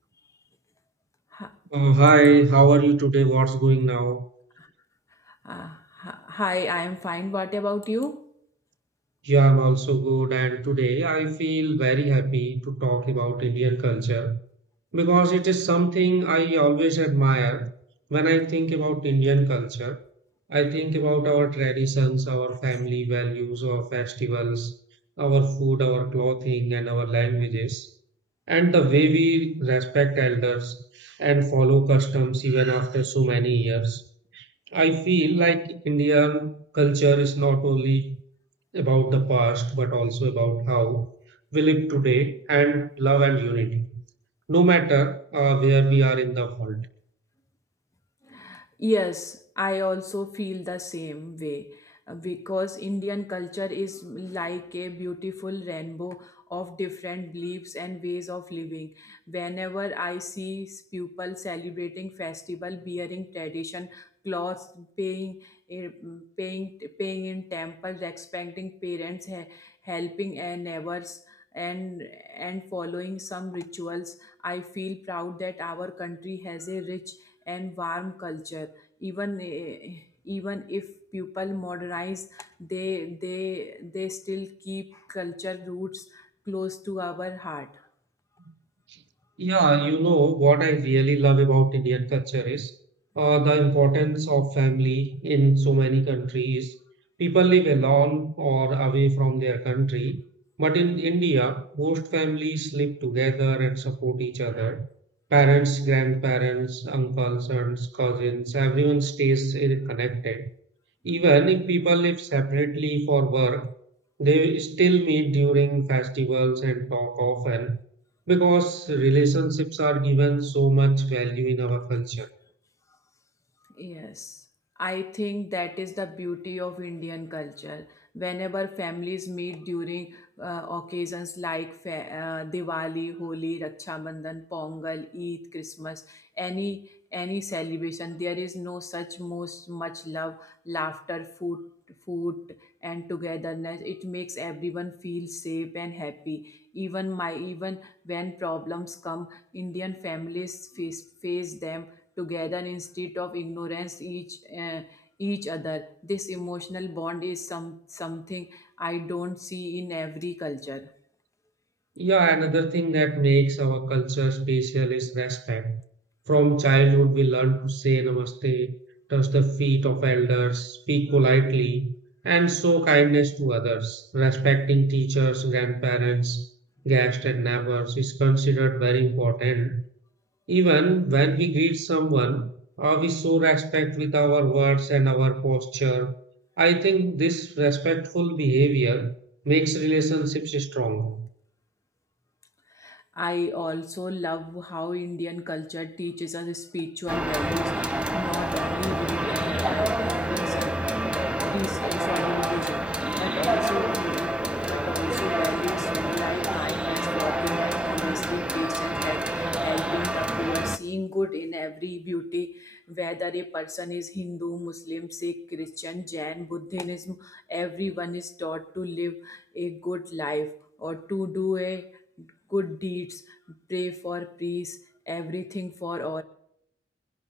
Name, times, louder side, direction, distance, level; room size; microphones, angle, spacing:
voice 1, 1.7-4.2 9.2-14.4 14.9-17.7 18.1-20.0 20.5-24.7 25.2-27.9 28.5-34.0 34.3-34.4 34.7-38.2 38.7-41.1 41.5-43.9 44.5-46.9 89.4-92.7 93.2-96.7 97.2-100.2 100.6-104.9 105.3-110.5 111.0-113.7 114.2-117.8 118.3-122.3 162.0-165.8 166.3-168.7 169.1-171.9 172.2-176.5 176.9-179.8 180.5-182.5 182.8-186.1 186.6-189.1 189.5-191.3, right 3 dB, 80° right, 0.7 m, -22 dB
voice 2, 5.3-8.2 48.2-77.2 77.5-78.7 79.0-87.7 123.8-124.4 124.8-127.9 128.1-136.8 137.1-141.6 142.1-142.4 142.8-151.9 152.2-160.9 192.7-204.4 204.7-220.5 220.8-221.9 222.2-223.4 223.7-224.8 225.1-226.2, left 2 dB, 20° left, 0.9 m, -33 dB
sound 1, 197.1-210.8, right 1 dB, 5° right, 0.6 m, -28 dB
22.0 x 11.0 x 4.1 m
head